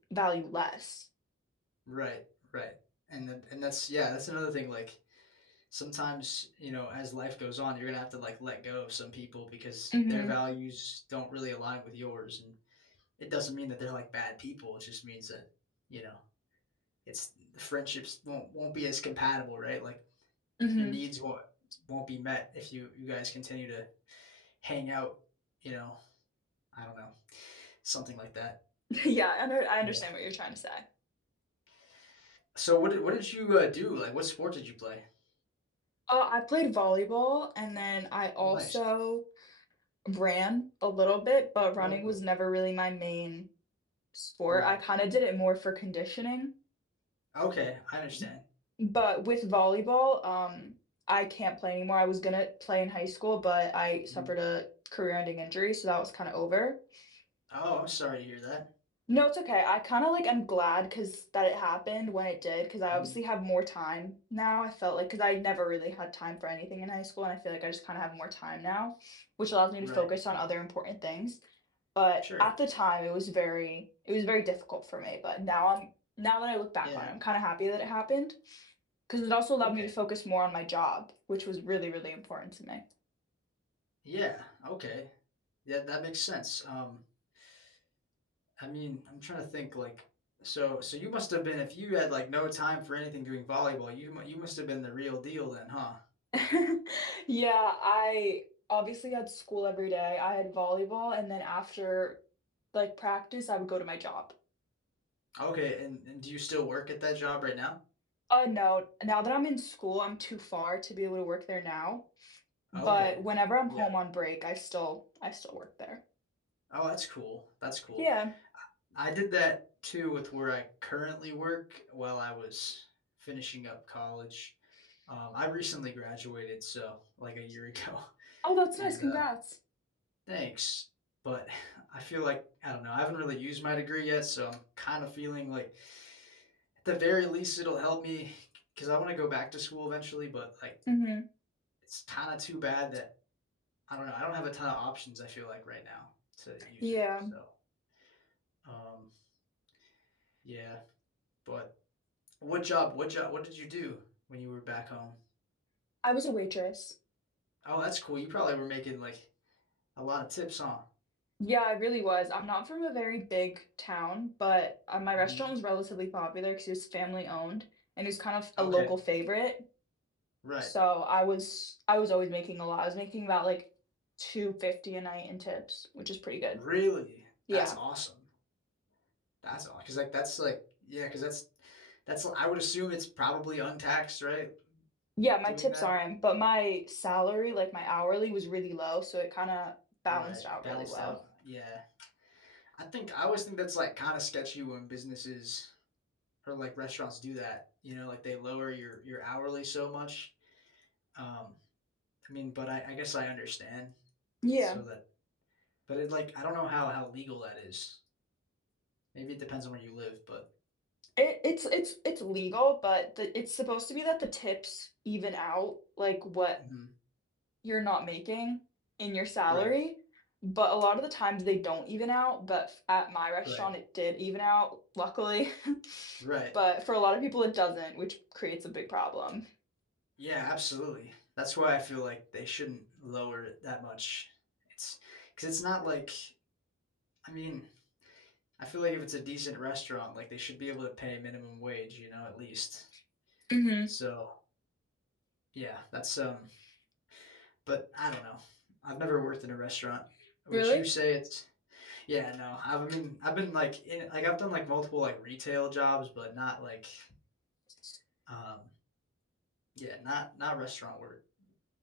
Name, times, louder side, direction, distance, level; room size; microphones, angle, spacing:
voice 1, 0.1-1.1 9.9-10.3 20.6-21.0 28.9-30.8 36.1-39.6 40.1-43.5 44.1-46.5 48.8-50.7 51.1-54.6 54.9-57.1 59.1-71.3 72.0-75.9 76.2-78.7 79.1-81.0 81.3-82.8 96.3-98.4 98.7-102.1 102.7-104.2 108.3-112.4 112.7-116.0 118.0-118.3 128.4-129.4 140.9-141.2 146.6-147.3 156.0-156.9 161.4-167.6 168.0-169.5 170.6-173.6 174.2-176.6 177.5-177.7 185.2-189.7 190.0-191.1 204.4-204.8 211.2-216.6 217.6-218.6 219.0-219.9 220.4-224.7 224.9-226.2 226.5-228.1 228.3-229.5 243.5-243.9 250.5-250.8 257.8-258.0, left 1 dB, 20° left, 0.4 m, -31 dB
voice 2, 1.9-2.2 2.5-2.7 3.1-5.2 5.7-12.5 13.2-15.4 15.9-16.2 17.1-17.3 17.5-19.9 20.8-21.4 21.9-25.1 25.6-26.1 26.7-28.5 29.8-30.1 31.7-35.1 38.4-38.8 41.8-42.1 44.5-44.7 47.3-48.4 54.1-54.3 57.5-58.6 62.9-63.1 69.8-70.1 72.2-72.4 76.8-77.1 84.0-85.1 85.7-87.0 87.4-87.7 88.6-89.9 90.4-96.0 105.3-107.7 112.7-113.1 113.7-113.9 116.7-118.0 118.6-118.7 118.9-119.5 119.8-122.9 123.2-124.5 125.1-128.4 128.8-129.2 130.3-130.8 131.2-132.4 132.6-136.4 136.8-138.4 138.8-140.7 141.9-143.1 143.9-146.1 146.4-147.0 147.3-147.4 148.6-149.0 150.4-150.8 151.5-151.6 152.4-154.0 154.3-155.1 157.6-159.2 160.0-160.8 165.2-165.4 168.6-168.9 170.4-170.7 176.6-178.2 179.4-180.5 180.9-184.8 185.5-185.9 190.1-192.1 192.3-192.6 192.9-195.7 196.4-200.3 201.1-201.5 202.3-203.9 204.6-205.0 205.9-208.0 209.1-210.4 216.6-216.9 219.5-219.7 223.4-223.7 226.2-226.5 230.2-234.3 234.8-236.3 237.2-237.7 238.0-238.3 238.6-242.9 243.9-244.3 245.5-246.4 247.1-248.5 248.8-250.0 250.5-257.1 258.3-258.7 259.8-261.1, left 4 dB, 75° left, 0.7 m, -36 dB
2.3 x 2.2 x 3.7 m
head